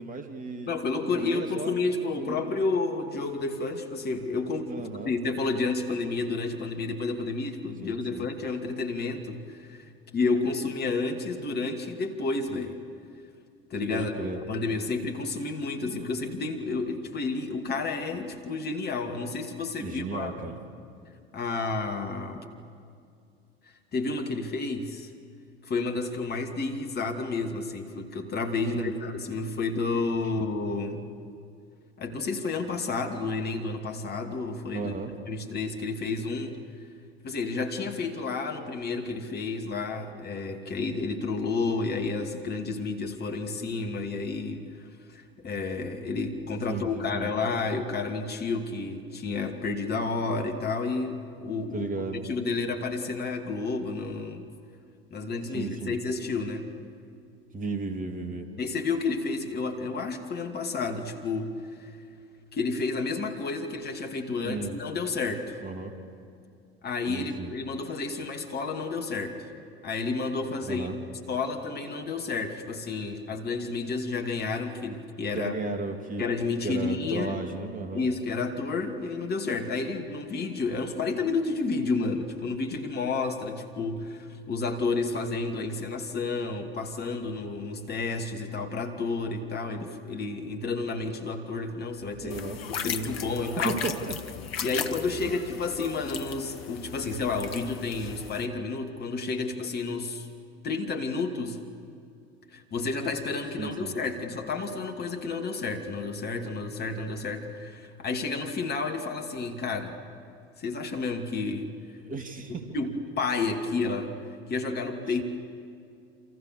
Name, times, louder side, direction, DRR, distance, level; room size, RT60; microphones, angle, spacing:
voice 1, 0.0-0.7 1.1-1.7 2.2-2.6 4.7-5.1 7.8-8.3 13.9-14.4 19.8-20.6 28.6-28.9 34.7-35.1 46.7-47.3 51.7-52.2 55.4-56.0 57.5-58.5 64.4-64.7 65.6-65.9 67.1-67.5 70.6-71.0 75.3-76.2 76.6-78.1 92.2-92.6 93.6-94.1 103.6-103.9 112.0-112.7 115.1-115.2, right 4 dB, 25° right, 5 dB, 2.9 m, -35 dB
voice 2, 0.7-9.8 10.1-12.8 13.7-14.2 14.5-20.5 21.3-22.6 23.7-25.1 25.6-31.1 32.0-34.9 35.2-36.6 37.2-54.5 55.1-56.7 58.6-62.0 62.5-65.6 66.8-69.4 69.8-70.9 71.3-75.5 76.2-77.4 77.9-92.4 92.7-93.8 94.6-100.3 100.6-101.6 102.5-110.0 110.6-111.8 112.7-112.9 113.2-114.2 114.5-115.2, left 3 dB, 30° left, 3 dB, 2.6 m, -31 dB
sound 1, 92.3-98.4, left 8 dB, 70° left, 1.2 m, -36 dB
29.0 x 27.0 x 7.0 m, 2.4 s
figure-of-eight pair, 70°, 31 cm